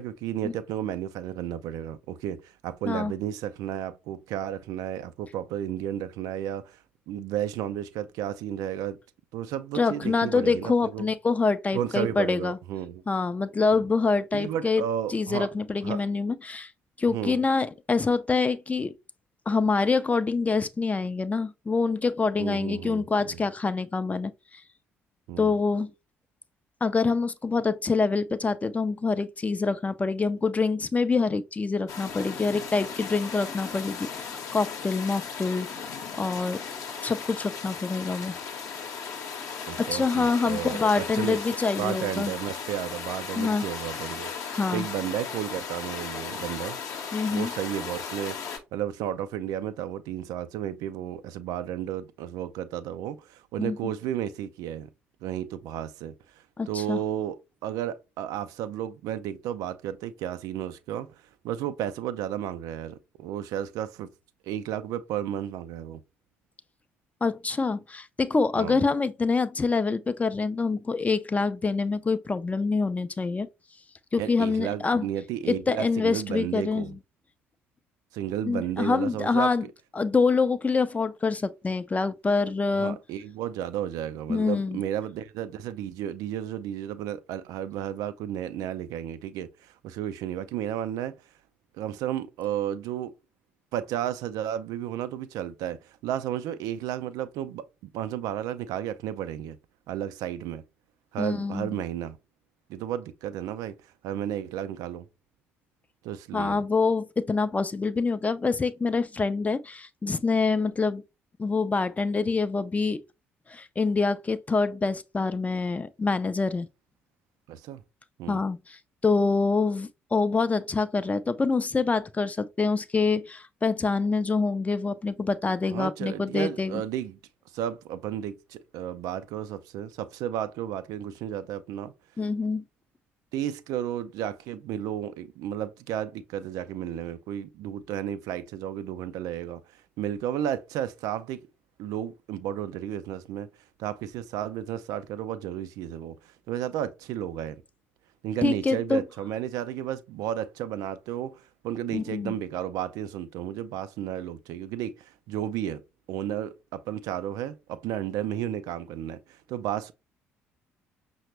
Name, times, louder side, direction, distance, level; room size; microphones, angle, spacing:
voice 1, 0.0-6.8 7.1-9.0 9.3-11.1 11.7-13.0 13.8-13.9 14.3-15.5 15.8-16.0 17.1-17.4 22.4-23.4 25.3-25.5 39.7-41.4 41.8-44.3 44.7-46.8 47.3-54.9 55.2-61.1 61.4-64.1 64.4-66.0 68.6-68.8 74.2-77.0 78.1-79.7 82.8-91.2 91.7-93.1 93.7-97.7 97.9-99.6 99.9-100.6 101.1-102.2 102.7-103.7 104.0-105.1 106.0-106.6 117.5-117.8 118.2-118.4 125.7-127.2 127.5-131.9 133.3-139.6 140.0-141.4 141.8-143.5 143.8-147.6 148.2-155.8 156.1-159.9, right 10 dB, 60° right, 0.3 m, -33 dB
voice 2, 9.7-12.6 13.1-14.8 15.1-16.7 17.0-18.9 19.5-24.3 25.4-25.9 26.8-38.4 39.8-42.3 43.4-43.6 44.5-44.9 47.1-47.5 53.6-53.8 56.6-57.0 67.2-73.5 74.1-75.1 75.5-77.0 78.5-79.6 80.0-83.0 84.3-84.8 101.2-101.7 106.3-111.0 111.4-113.0 113.5-116.7 118.3-118.8 119.0-126.8 132.2-132.6 148.4-149.0 151.9-152.4, left 4 dB, 20° left, 0.4 m, -26 dB
sound 1, 31.9-48.6, left 6 dB, 55° left, 0.8 m, -36 dB
5.6 x 2.0 x 3.0 m
figure-of-eight pair, 50°, 7 cm